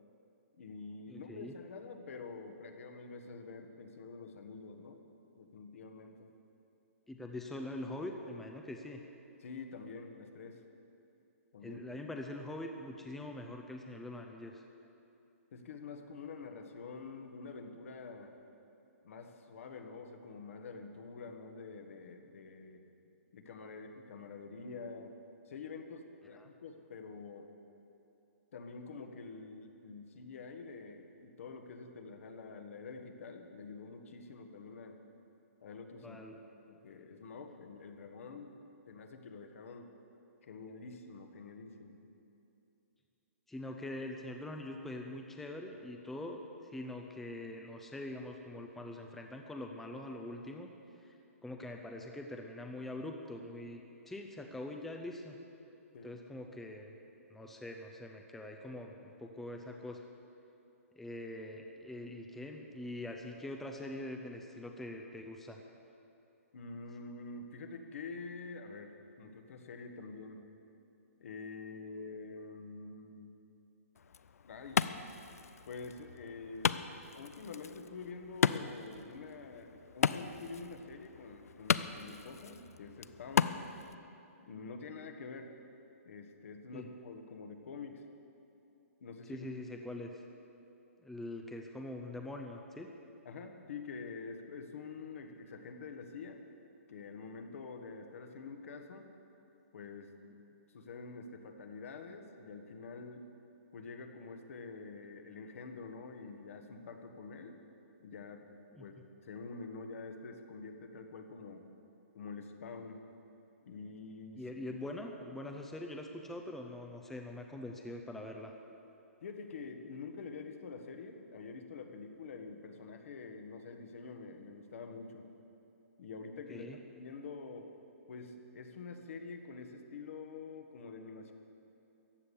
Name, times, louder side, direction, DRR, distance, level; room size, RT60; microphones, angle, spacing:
voice 1, 0.5-5.0 5.3-6.3 9.4-10.6 11.5-11.8 15.5-18.3 19.0-22.8 23.3-25.1 25.5-27.5 28.5-35.0 35.6-36.4 36.7-38.6 38.9-39.9 40.4-42.0 55.9-56.2 66.5-70.4 71.2-73.3 74.4-74.9 75.6-76.8 77.1-83.6 84.4-85.5 86.0-88.0 89.0-89.5 93.2-96.4 96.9-99.1 99.7-100.1 100.7-103.3 103.7-107.6 108.0-108.4 108.8-111.6 112.1-113.0 113.6-114.7 119.2-125.3 126.0-127.7 128.1-131.3, left 4 dB, 60° left, 5 dB, 1.5 m, -47 dB
voice 2, 1.1-1.5 7.1-9.0 11.6-14.6 26.4-26.5 36.0-36.4 43.5-50.7 51.0-51.2 51.4-55.3 56.0-57.0 57.3-60.1 60.9-65.6 86.7-86.9 89.3-90.2 91.0-92.9 108.7-108.9 114.4-118.5 126.5-126.8, left 1 dB, 5° left, 3 dB, 0.6 m, -43 dB
Wood, 73.9-83.9, left 7 dB, 80° left, 0.5 m, -36 dB
15.0 x 9.8 x 7.1 m, 2.8 s
hypercardioid pair, 155°, 8 cm